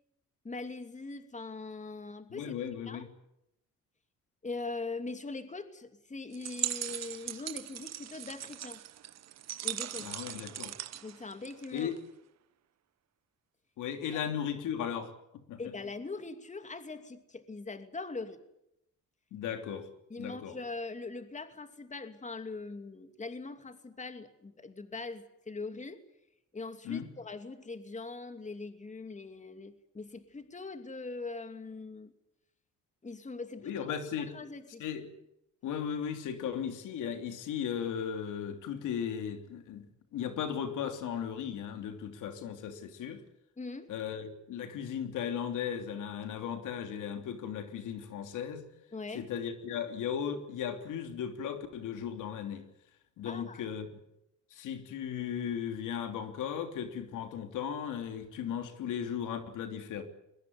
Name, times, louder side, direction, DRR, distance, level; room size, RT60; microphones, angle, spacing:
voice 1, 0.4-2.5 2.9-3.1 4.4-8.8 9.6-10.7 11.0-11.9 14.1-14.2 15.6-18.4 20.1-26.0 26.5-32.1 33.0-33.7 34.2-34.8 43.6-43.9 48.9-49.3 53.2-53.7, left 3 dB, 25° left, 8 dB, 2.6 m, -42 dB
voice 2, 2.3-3.1 10.0-10.8 11.7-12.0 13.8-15.1 15.5-15.7 19.3-19.9 20.2-20.5 26.8-27.1 33.6-34.3 34.8-35.1 35.6-43.2 43.9-48.6 49.1-52.6 53.2-53.9 54.5-60.0, left 8 dB, 85° left, 7 dB, 3.2 m, -36 dB
sound 1, 6.3-12.0, right 11 dB, 60° right, 1.1 m, -39 dB
22.5 x 21.0 x 9.6 m, 0.83 s
cardioid pair, 90°, 30 cm